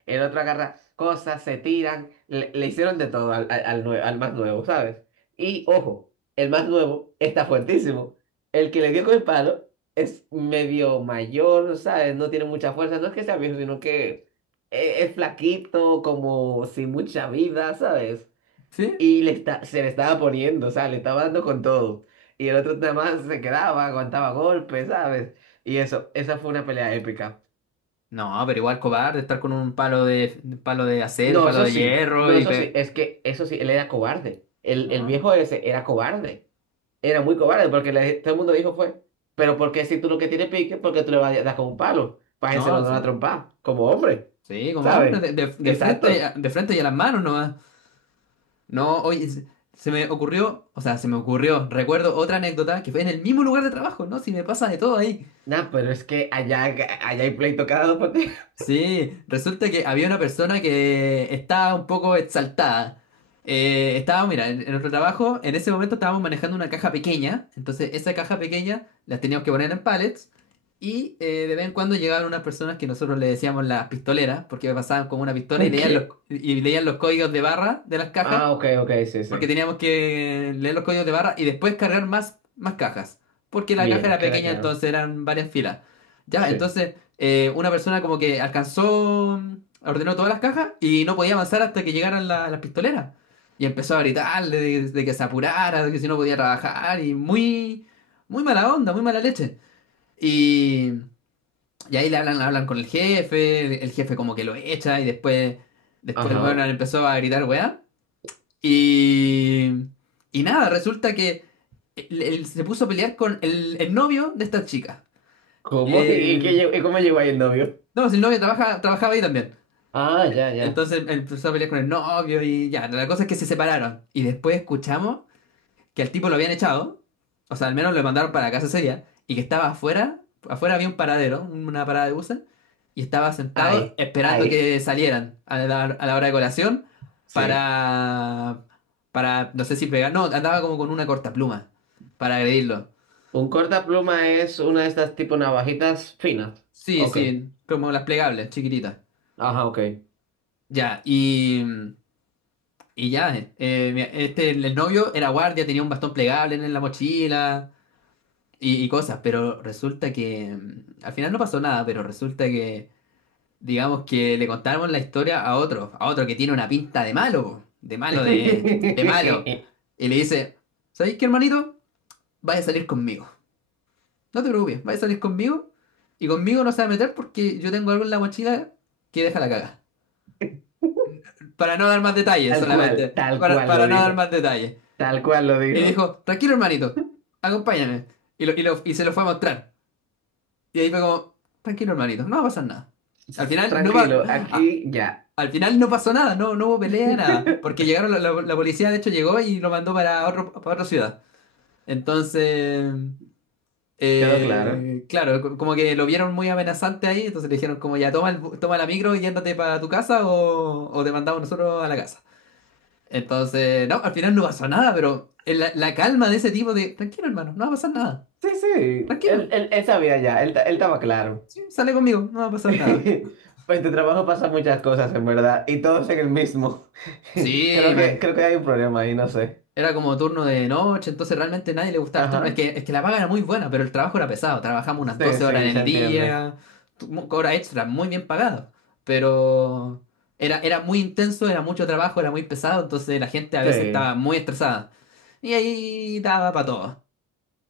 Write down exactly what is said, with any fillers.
el otro agarra cosas, se tiran, le, le hicieron de todo al, al, al, nue- al más nuevo, ¿sabes? Y ojo, el más nuevo está fuertísimo. El que le dio con el palo es medio mayor, ¿sabes? No tiene mucha fuerza, no es que sea viejo, sino que es, es flaquito, como sin mucha vida, ¿sabes? ¿Sí? Y le está, se le estaba poniendo, o sea, le estaba dando con todo. Y el otro nada más se quedaba, aguantaba golpes, ¿sabes? Y eso, esa fue una pelea épica. No, pero igual cobarde estar con un palo de palo de acero, No, palo eso de sí, hierro no, y eso pe- sí, es que eso sí, él era cobarde. El, el No. viejo ese era cobarde. Era muy cobarde porque le- todo el mundo dijo fue, pero ¿por qué si tú lo que tienes pique, porque tú le vas a dar con un palo? Para eso No, no da la sí. trompa, como hombre, Sí, como hombre, ¿sabes? de, de- de frente, Exacto. de frente y a las manos nomás. No, oye, se, se me ocurrió, o sea, se me ocurrió, recuerdo otra anécdota que fue en el mismo lugar de trabajo, ¿no? Si me pasa de todo ahí. Nah, pero es que allá, allá hay pleito cada dos por tres. Sí, resulta que había una persona que estaba un poco exaltada. Eh, estaba, mira, en, en nuestro trabajo, en ese momento estábamos manejando una caja pequeña, entonces esa caja pequeña la teníamos que poner en pallets y eh, de vez en cuando llegaban unas personas que nosotros le decíamos las pistoleras, porque pasaban con una pistola y ¿Por leían los, qué? y leían los códigos de barra de las cajas, Ah, ok, ok, sí, porque sí. teníamos que leer los códigos de barra y después cargar más, más cajas, porque la caja Bien, era queda pequeña, claro. entonces eran varias filas. Ya, Sí. entonces eh, una persona como que alcanzó, ordenó todas las cajas y no podía avanzar hasta que llegaran la- las pistoleras. Y empezó a gritarle de, de que se apurara, de que si no podía trabajar y muy, muy mala onda, muy mala leche. Y, y ahí le hablan, hablan con el jefe, el jefe como que lo echa y después, después el weón Ajá. empezó a gritar weá. Y, y nada, resulta que él, él se puso a pelear con el, el novio de esta chica. ¿Cómo? ¿Y, y qué Eh, llegó- y cómo llegó ahí el novio? no, si el novio trabaja, trabajaba ahí también. Ah, ya, ya. Entonces él empezó a pelear con el novio y ya, la cosa es que se separaron. Y después escuchamos que al tipo lo habían echado, o sea, al menos lo mandaron para casa ese día, y que estaba afuera, afuera había un paradero, una parada de buses, y estaba sentado Ay, esperando ay, que salieran a la, a la hora de colación sí. para, para, no sé si pegar, no, andaba como con una cortapluma para agredirlo. ¿Un cortapluma es una de estas tipo navajitas finas? Sí, Ok. sí, como las plegables, chiquititas. Ajá, ok. Ya, y, y ya, eh, eh, mi- este, el novio era guardia, tenía un bastón plegable en la mochila. Y, y cosas, pero resulta que mm, al final no pasó nada, pero resulta que, digamos que le contamos la historia a otro, a otro que tiene una pinta de malo, po, de malo, de, de malo. Y le dice, ¿sabéis qué, hermanito? Vaya a salir conmigo. No te preocupes, vaya a salir conmigo y conmigo no se va a meter porque yo tengo algo en la mochila que deja la caga. Para no dar más detalles Tal cual, solamente, tal para, cual lo para no dar dijo. más detalles. Tal cual lo Y dijo. dijo, tranquilo, hermanito, acompáñame. Y, lo- y, lo- y se lo fue a mostrar. Y ahí fue como, tranquilo, hermanito, no va a pasar nada. Al final no va, Tranquilo, a- aquí ya. al final no pasó nada, no, no hubo pelea, nada. Porque llegaron, la, la- la policía de hecho llegó y lo mandó para otro, para otra ciudad. Entonces, Quedó claro. eh, claro, co- como que lo vieron muy amenazante ahí, entonces le dijeron como ya toma, el bu- toma la micro y ándate para tu casa o, o te mandamos nosotros a la casa. Entonces, no, al final no pasó nada, pero en la, la calma de ese tipo de, tranquilo, hermano, no va a pasar nada, Sí, sí. Él, tranquilo, él, él sabía ya, él, ta- él estaba claro. sí, sale conmigo, no va a pasar nada. Pues en tu trabajo pasan muchas cosas, en verdad, y todos en el mismo. Sí, Creo que, me- creo que hay un problema ahí, no sé. era como turno de noche, entonces realmente a nadie le gustaba el turno. Es Ajá. que, es que la paga era muy buena, pero el trabajo era pesado. Trabajamos unas Sí, doce horas sí, en se el entiende. día, tu- mu- horas extra, muy bien pagadas. Pero era, era muy intenso, era mucho trabajo, era muy pesado, entonces la gente a veces Sí. estaba muy estresada. Y ahí daba para todo.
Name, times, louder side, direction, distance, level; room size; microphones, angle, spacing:
voice 1, 0.1-0.7 1.0-5.0 5.4-6.0 6.4-8.1 8.5-9.6 10.0-14.2 14.7-18.2 19.0-22.0 22.4-25.3 25.7-27.3 31.3-31.9 32.2-34.3 34.6-36.4 37.0-38.9 39.4-42.1 42.4-44.2 44.8-45.2 45.6-46.2 55.5-58.4 75.6-76.0 78.2-79.4 83.8-84.7 86.5-86.6 106.2-106.6 115.7-117.7 119.9-120.8 133.6-133.9 134.2-134.6 137.3-137.6 143.3-146.5 147.0-147.3 149.4-150.0 168.1-169.6 180.8-181.1 182.5-184.1 185.0-185.9 187.0-187.1 193.3-193.4 193.7-195.2 196.8-197.6 204.2-204.8 218.4-221.4 222.7-223.3 223.7-229.5 232.2-232.5 235.2-236.3 243.6-244.0, right 7 dB, 50° right, 0.6 m, -21 dB
voice 2, 28.1-32.7 35.0-35.2 42.5-43.1 44.5-47.5 48.7-49.4 49.8-55.2 58.7-62.9 63.4-68.8 69.1-70.1 70.8-76.0 76.3-78.4 79.3-82.3 82.6-83.1 83.5-85.7 86.3-86.9 87.2-89.6 89.8-93.1 93.6-97.8 98.3-99.5 100.2-101.1 101.9-105.5 106.0-107.7 108.6-109.9 110.3-111.4 112.1-115.0 115.9-116.6 118.0-119.5 120.6-125.2 126.0-126.9 127.5-129.0 129.3-132.4 133.0-136.8 137.3-138.6 139.1-141.6 142.2-142.8 146.8-148.9 150.7-151.9 153.0-157.7 158.6-162.8 163.6-168.6 169.0-169.4 170.0-170.5 171.0-171.7 172.4-173.3 174.3-175.6 176.2-178.7 179.1-179.7 181.6-183.1 183.4-184.7 185.7-186.9 187.4-188.0 188.4-189.6 190.7-191.2 191.6-192.8 193.4-194.6 195.4-201.1 201.9-203.1 204.0-212.1 213.1-218.2 219.2-219.4 220.7-220.8 221.6-223.0 227.4-228.2 229.8-236.5 237.0-238.6 239.1-240.0 240.4-244.8 245.4-246.9, left 6 dB, 60° left, 0.6 m, -22 dB
3.4 x 2.5 x 2.7 m
cardioid pair, 90°, 30 cm